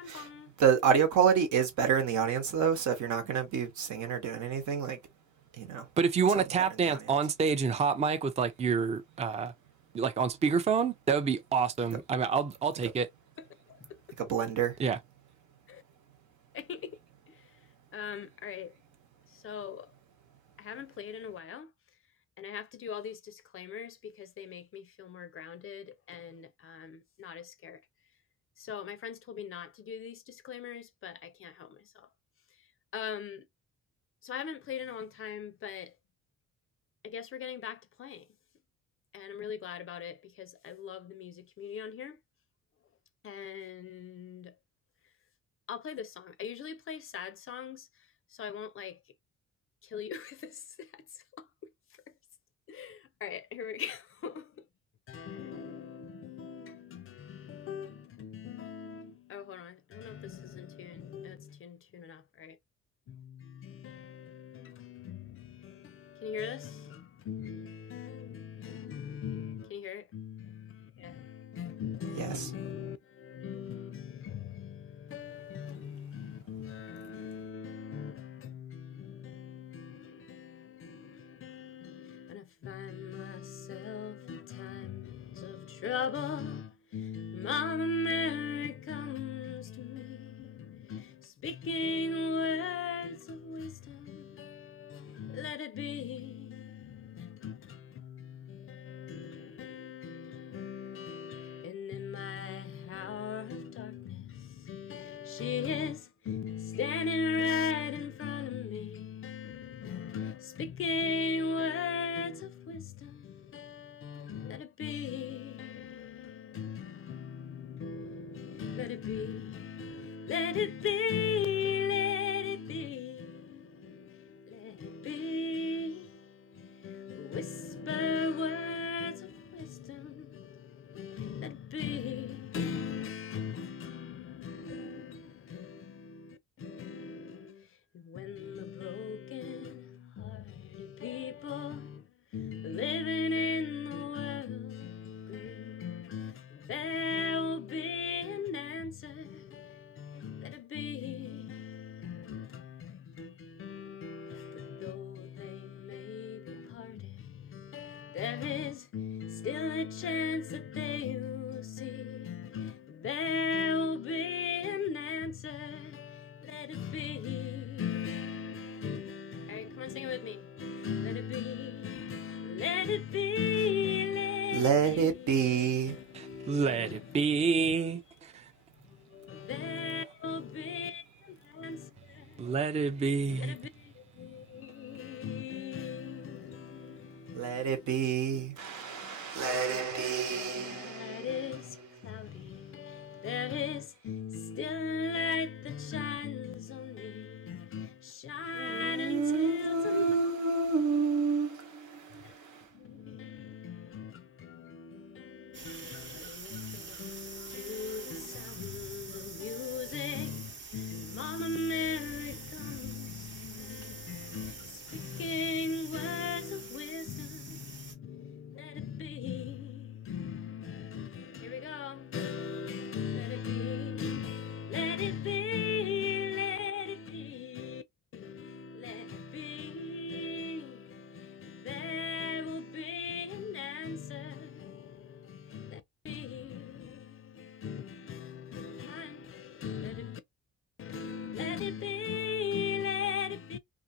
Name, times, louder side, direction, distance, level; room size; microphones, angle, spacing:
voice 1, 0.0-0.5 13.7-14.0 15.7-15.8 16.5-17.0 17.3-17.5 17.9-18.7 19.3-19.9 20.6-21.7 22.4-27.8 28.6-32.1 32.9-33.5 34.2-35.9 37.0-38.3 39.1-42.2 43.2-44.5 45.7-47.9 48.3-49.0 49.8-51.7 52.7-54.7 55.1-62.6 63.1-137.7 137.9-177.0 177.3-178.0 179.1-182.7 183.2-200.1 202.2-202.3 202.7-227.8 228.1-240.2 240.8-243.6, left 6 dB, 45° left, 0.5 m, -38 dB
voice 2, 0.6-5.0 5.6-5.9 6.3-6.5 6.8-7.1 14.2-14.7 72.1-72.5 174.5-176.0 187.3-191.3 192.0-192.1 198.5-202.7, right 6 dB, 75° right, 1.0 m, -29 dB
voice 3, 6.0-9.5 9.9-13.1 14.8-15.0 176.1-176.9 177.1-178.0 182.4-183.5, right 5 dB, 20° right, 0.4 m, -28 dB
sound 1, 205.5-217.9, right 5 dB, 40° right, 0.8 m, -46 dB
2.5 x 2.5 x 2.6 m
cardioid pair, 90°, 30 cm